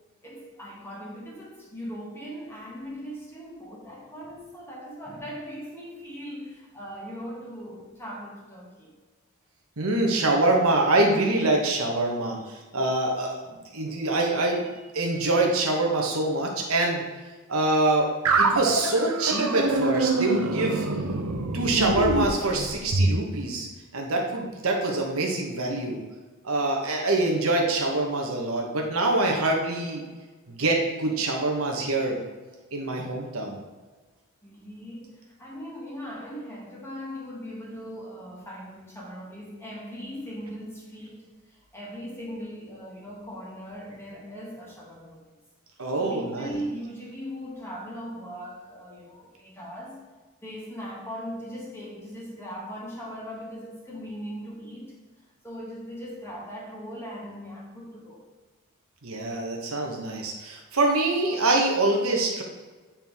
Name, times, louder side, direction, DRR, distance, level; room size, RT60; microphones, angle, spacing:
voice 1, 0.2-8.9 34.4-45.2 46.0-50.0 50.4-55.0 55.4-58.3, equal, 10° left, -4 dB, 1.7 m, -39 dB
voice 2, 9.8-17.0 17.5-18.1 18.3-20.9 21.5-23.7 23.9-26.0 26.4-30.0 30.5-32.2 32.7-33.6 45.8-46.6 59.0-62.4, right 2 dB, 70° right, 0 dB, 1.2 m, -25 dB
sound 1, 18.3-23.2, right 3 dB, 90° right, 0.8 m, -25 dB
8.6 x 4.5 x 3.6 m, 1.3 s
head